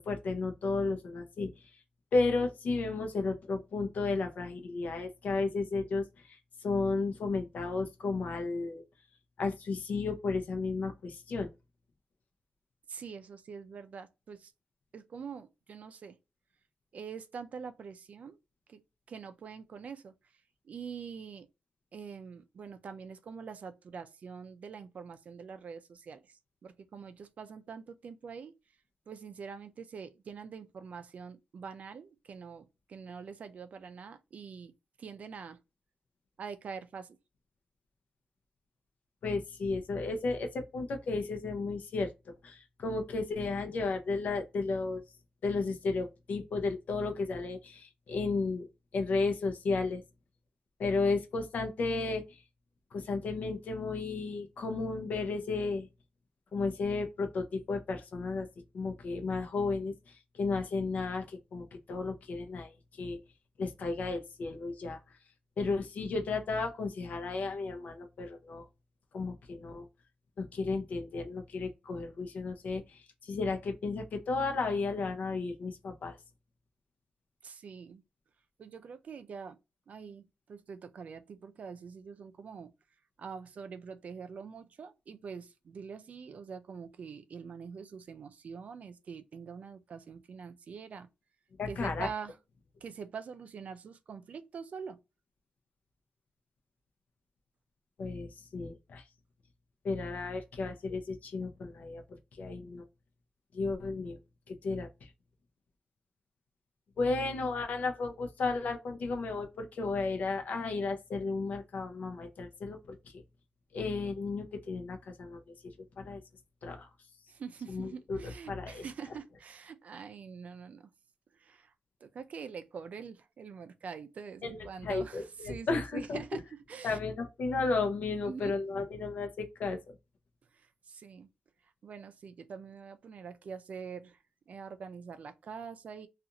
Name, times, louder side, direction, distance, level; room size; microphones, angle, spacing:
voice 1, 0.1-1.5 2.1-8.8 9.4-11.5 39.2-42.1 42.4-45.0 45.4-48.7 48.9-50.0 50.8-52.4 52.9-55.9 56.5-58.5 58.7-63.2 63.6-65.0 65.6-68.7 69.1-69.9 70.4-76.2 91.6-92.1 98.0-99.0 99.8-102.9 103.5-104.2 104.5-105.1 107.0-113.0 113.7-115.4 116.0-116.2 116.6-116.9 117.7-118.2 118.5-118.8 124.4-124.6 124.8-126.2 126.8-130.0, left 3 dB, 75° left, 0.6 m, -33 dB
voice 2, 12.9-14.5 14.9-16.2 16.9-18.4 18.7-18.8 19.1-20.1 20.6-21.5 21.9-28.5 29.1-34.7 35.0-35.6 36.4-37.2 77.4-78.0 78.6-79.6 79.9-82.7 83.2-91.1 91.7-92.4 92.8-95.0 117.3-120.9 121.4-121.7 122.0-127.0 128.3-128.6 130.5-131.3 131.8-134.2 134.5-136.1, right 6 dB, 60° right, 0.4 m, -44 dB
2.5 x 2.4 x 2.8 m
wide cardioid pair, 125°, 3 cm